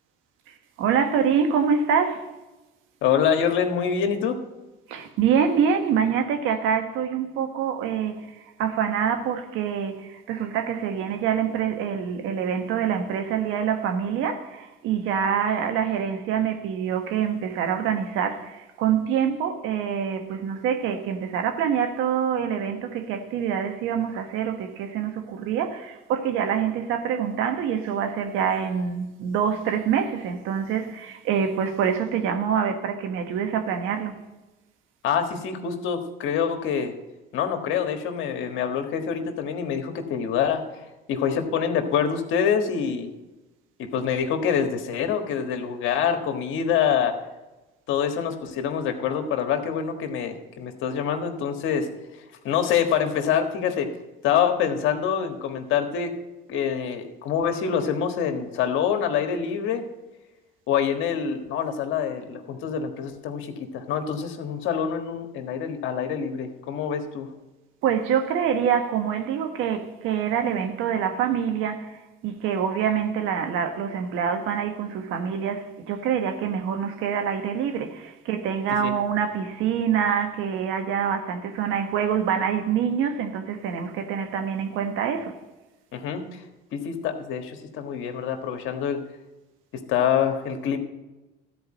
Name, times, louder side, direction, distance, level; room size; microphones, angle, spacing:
voice 1, 0.8-2.3 4.9-34.2 67.8-85.3, right 7 dB, 75° right, 1.4 m, -25 dB
voice 2, 3.0-4.4 35.0-36.9 37.3-40.6 41.1-43.1 43.8-47.2 47.9-53.9 54.2-56.1 56.5-59.8 60.7-67.3 78.8-78.9 85.9-86.4 86.7-89.0 89.7-90.8, left 7 dB, 70° left, 1.6 m, -26 dB
13.5 x 4.7 x 8.8 m
supercardioid pair, 85°, 21 cm